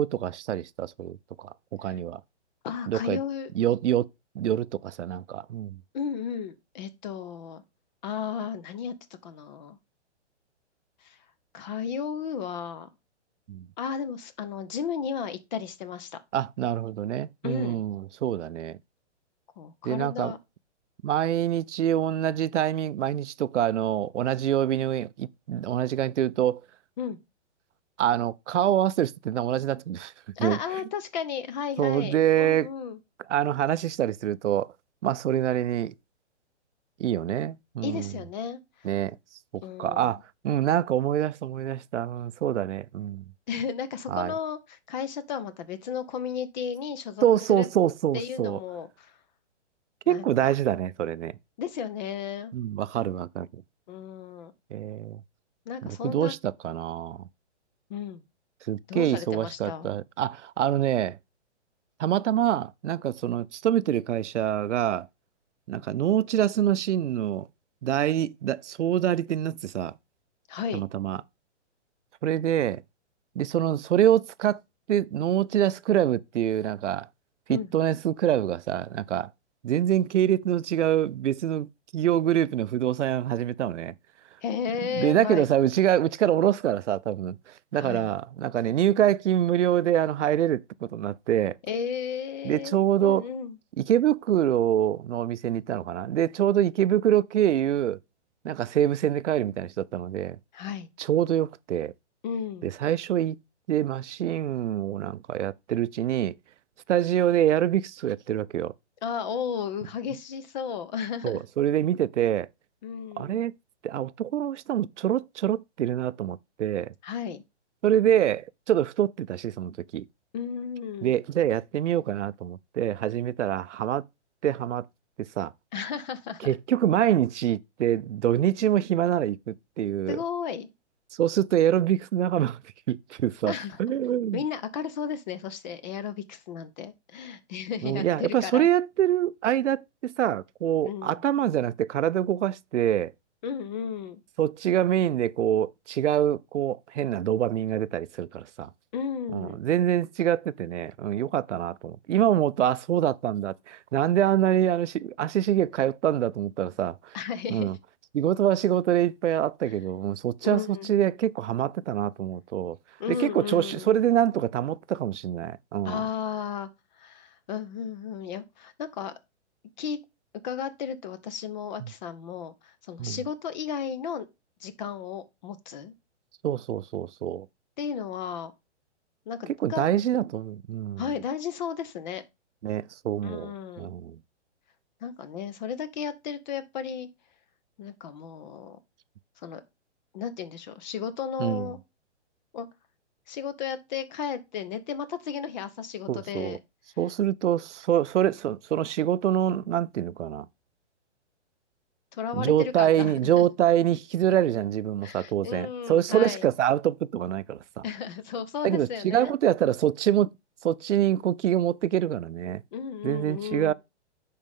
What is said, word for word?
とかしたりした、それとか、他には。あ、どっか通う。よ、よ、寄るとかさ、なんか。うん。うんうん。えっと、あー、何やってたかな。通うは、うん、あー、でも、あの、ジムには行ったりしてました。あ、なるほどね。うん、うん、そうだね。こう、で、なんか、毎日同じタイミング、毎日とか、あの、同じ曜日に、同じ時間にというと、うん。あの、顔を合わせる人って同じになってくるんですよね。ああ、確かに。はいはい。そうで、うんうん、あの、話したりすると、まあ、それなりにいいよね。うん、いいですよね。ね、そっか。うん、あ、うん、なんか思い出した思い出した。うん、そうだね。うん。なんかそこの会社とはまた別のコミュニティに所属するっていうのも、結構大事だね、それね。ですよね。うん、わかるわかる。うん。えー、なんかそんな。僕どうしたかな。うん。すっげえ忙しかった。あ、あのね、たまたま、なんかその、勤めてる会社が、なんかノーチラスマシンの代理、だ総代理店になってさ、はい。たまたま。それで、で、その、それを使って、ノーチラスクラブっていう、なんか、フィットネスクラブがさ、うん、なんか、全然系列の違う別の企業グループの不動産屋を始めたのね。へで、だけどさ、はい、うちが、うちから下ろすからさ、多分。だから、はい、なんかね、入会金無料であの入れるってことになって、えー、で、ちょうど池袋のお店に行ったのかな。で、ちょうど池袋経由、なんか西武線で帰るみたいな人だったので、はい、ちょうどよくて、うん、で、最初行ってマシンをなんかやってるうちに、スタジオでエアロビクスをやってるわけよ。あ、おお、激しそう。そう、それで見てて、うん、あれってあ、男の人もちょろっちょろっているなと思って、はい、それでちょっと太ってたし、その時。うん、で、じゃあやってみようかなと思って始めたら、ハマってハマってさ、結局毎日行って、土日も暇なら行くっていう。すごい。そうするとエアロビクス仲間ができるっていうさ。みんな明るそうですね、そしてエアロビクスなんて。いや、やっぱりそれやってる間ってさ、こう、うん、頭じゃなくて体動かして、うんうん、そっちがメインでこう違うこう変なドーパミンが出たりするからさ、うんうん、全然違っててね、うん、よかったなと思って。今思うと、あ、そうだったんだ。なんであんなにあのし足しげく通ったんだと思ったらさ、はいうん、仕事は仕事でいっぱいあったけど、うん、そっちはそっちで結構ハマってたなと思うと、うん、で結構調子、それでなんとか保ってたかもしれない。うん、ああ、うんうんうん。いや、なんか、き伺ってると私も脇さんもその仕事以外の時間を持つ、うん、そうそうそうそうっていうのはなんか結構大事だと思う、うん、はい大事そうですね。ね、そう思う、うんうん、なんかねそれだけやってるとやっぱりなんかもうそのなんて言うんでしょう仕事の、うん、仕事やって帰って寝てまた次の日朝仕事でそうそう、そうするとそ、それ、そ、その仕事のなんていうのかなとらわれてる状態に状態に引きずられるじゃん自分もさ当然、うん、それ、それしかさ、はい、アウトプットがないからさそうそうですよね。だけど違うことやったらそっちもそっちにこう気が持っていけるからね、うんうんうん、全然違う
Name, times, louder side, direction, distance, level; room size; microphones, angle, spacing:
voice 1, 0.0-2.2 2.9-3.2 3.6-4.1 4.4-5.8 13.5-13.7 16.3-18.8 19.8-20.3 21.0-26.6 28.0-30.1 30.4-30.6 31.8-32.7 33.3-34.7 35.0-35.9 37.0-38.1 38.8-39.2 39.8-43.2 44.1-44.3 47.2-48.6 50.1-51.3 52.5-53.6 54.7-55.2 55.8-57.2 58.7-61.2 62.0-65.1 65.7-67.5 67.8-69.9 70.7-71.2 72.2-72.8 73.4-74.6 74.9-77.1 77.5-79.3 79.6-81.7 81.9-83.9 84.9-87.4 87.7-91.6 92.4-93.2 93.8-98.0 98.4-100.4 101.0-101.9 102.6-103.4 103.7-106.4 106.9-108.7 111.2-112.5 113.2-113.5 113.8-116.9 117.8-120.1 121.0-124.0 124.4-124.8 125.2-125.5 126.4-130.2 131.2-132.6 132.9-133.5 133.8-134.4 137.8-143.1 144.4-148.7 149.3-157.2 157.5-157.8 158.1-162.8 163.1-166.0 171.8-171.9 173.0-173.2 176.4-177.5 179.6-181.0 182.6-183.5 183.8-184.2 191.4-191.7 196.1-196.6 197.0-200.5 202.3-207.8 208.6-210.3 210.6-212.6 213.0-213.7, right 11 dB, 85° right, 0.5 m, -25 dB
voice 2, 2.6-3.5 5.9-7.6 8.0-8.9 9.2-9.8 11.0-11.2 11.5-12.9 13.8-16.2 17.4-17.8 19.6-20.4 27.0-27.2 30.4-33.0 37.8-38.9 39.6-40.1 43.5-47.7 48.1-49.1 50.1-50.5 51.6-52.5 53.9-54.5 55.7-56.3 57.9-58.2 58.9-59.9 70.5-70.8 77.5-77.7 84.4-85.5 87.7-88.1 91.7-93.6 100.5-100.9 102.2-102.7 109.0-111.4 112.8-113.4 117.0-117.4 120.3-121.1 125.7-126.5 130.1-130.7 133.4-133.8 134.3-138.7 140.9-141.2 143.4-144.2 148.9-149.7 157.1-157.7 160.4-160.9 163.0-163.9 165.8-166.7 167.0-169.1 169.8-170.0 170.4-174.3 174.6-175.9 177.8-178.5 179.3-179.9 181.0-182.2 183.2-183.9 185.0-187.1 187.8-188.8 189.4-189.6 190.1-191.8 192.5-192.7 193.3-196.6 202.1-203.5 205.0-206.5 207.8-209.4 212.7-213.7, left 7 dB, 40° left, 0.9 m, -34 dB
10.0 x 4.3 x 3.6 m
hypercardioid pair, 150°, 35 cm